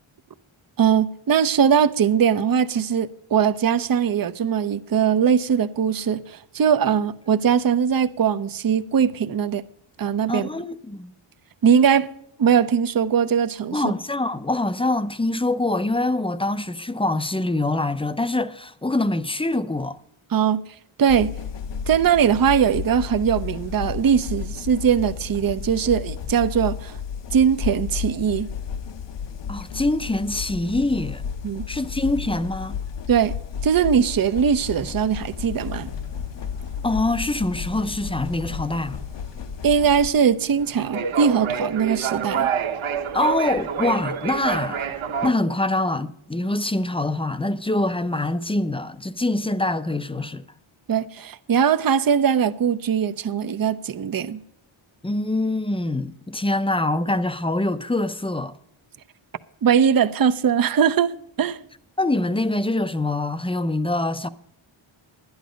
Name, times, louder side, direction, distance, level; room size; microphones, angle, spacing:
voice 1, 0.8-9.6 10.0-10.5 11.6-12.1 12.4-13.9 20.3-20.6 21.0-21.3 21.9-27.0 27.3-28.5 31.4-31.6 33.1-33.3 33.6-35.9 39.6-42.5 50.9-54.4 59.6-61.1 61.4-61.6, right 7 dB, 45° right, 0.6 m, -20 dB
voice 2, 10.3-11.1 13.7-20.0 29.5-31.2 31.7-32.8 36.8-39.0 43.1-44.9 45.2-50.4 55.0-58.5 62.0-64.3, left 2 dB, 10° left, 0.5 m, -24 dB
sound 1, 21.1-40.1, left 7 dB, 60° left, 0.9 m, -33 dB
sound 2, 35.8-45.3, right 7 dB, 70° right, 1.0 m, -28 dB
11.5 x 10.5 x 5.0 m
wide cardioid pair, 120°, 49 cm